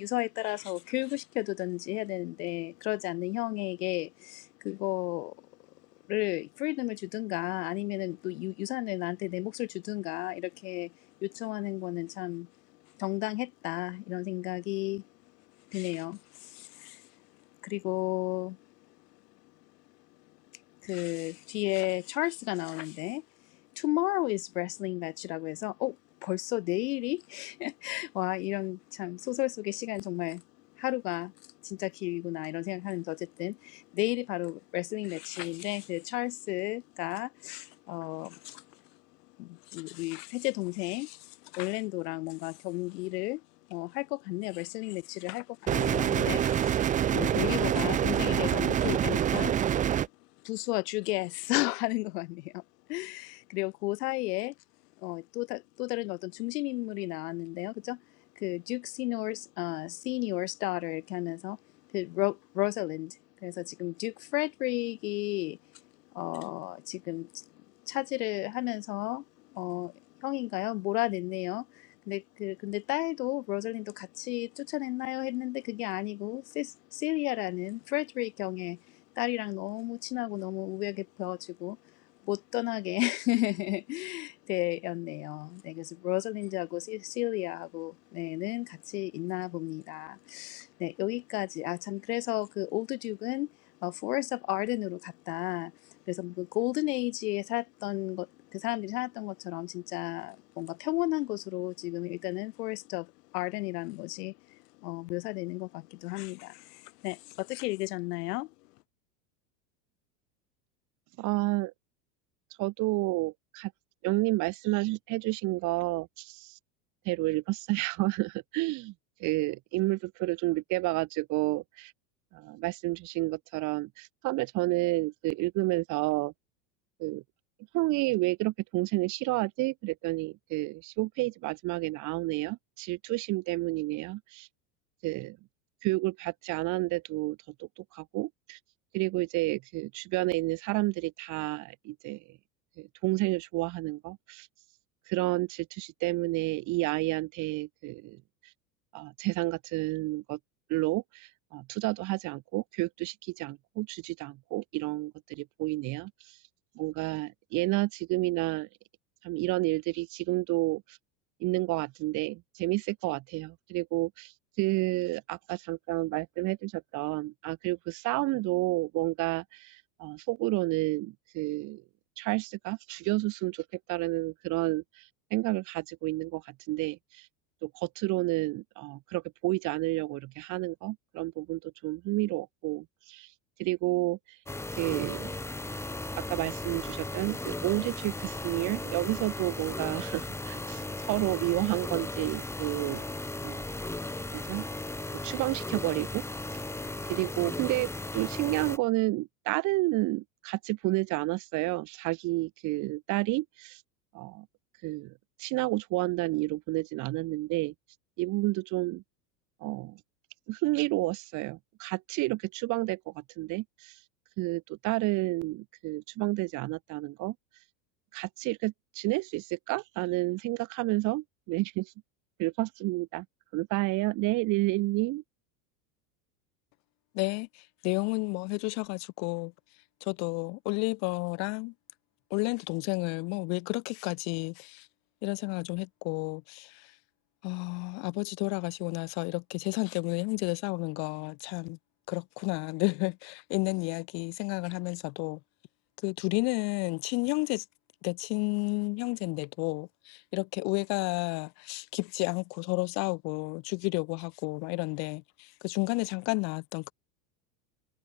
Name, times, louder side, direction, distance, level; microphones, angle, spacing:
voice 1, 0.0-5.4 6.1-10.9 11.2-12.5 13.0-15.0 15.7-17.0 17.6-18.6 20.8-23.3 23.8-30.4 30.8-31.3 31.6-38.6 39.4-43.4 43.7-49.6 50.4-52.6 52.9-54.5 55.0-58.0 58.4-61.6 61.9-65.6 66.1-67.4 67.9-69.2 69.5-81.8 82.2-93.5 93.8-95.7 96.1-108.5, left 22 dB, 70° left, 3.4 m, -33 dB
sound 1, 45.7-50.1, right 10 dB, 15° right, 0.5 m, -26 dB
voice 2, 111.2-111.7 112.6-113.7 114.0-116.6 117.0-118.9 119.2-121.9 122.3-126.3 127.0-127.2 127.7-134.5 135.0-135.4 135.8-138.6 138.9-142.4 142.8-144.5 145.1-148.2 148.9-150.4 150.7-156.4 156.8-158.7 159.2-161.0 161.4-171.8 172.2-177.3 177.6-183.3 183.6-184.4 184.8-185.4 186.2-193.1 193.4-193.6 194.3-194.6 195.2-196.2 197.1-203.8 204.1-204.5 204.8-205.1 205.4-207.7 208.2-209.0 209.6-210.0 210.5-214.0 214.4-217.3 218.1-221.9 222.4-223.3 223.5-225.2, right 20 dB, 35° right, 1.0 m, -30 dB
sound 2, 184.5-198.8, left 2 dB, 5° left, 2.8 m, -36 dB
voice 3, 227.1-229.5 230.0-231.7 232.3-234.9 235.2-236.9 237.4-241.8 242.1-245.4 246.0-247.6 248.0-256.9, left 29 dB, 35° left, 0.4 m, -31 dB
supercardioid pair, 135°, 50 cm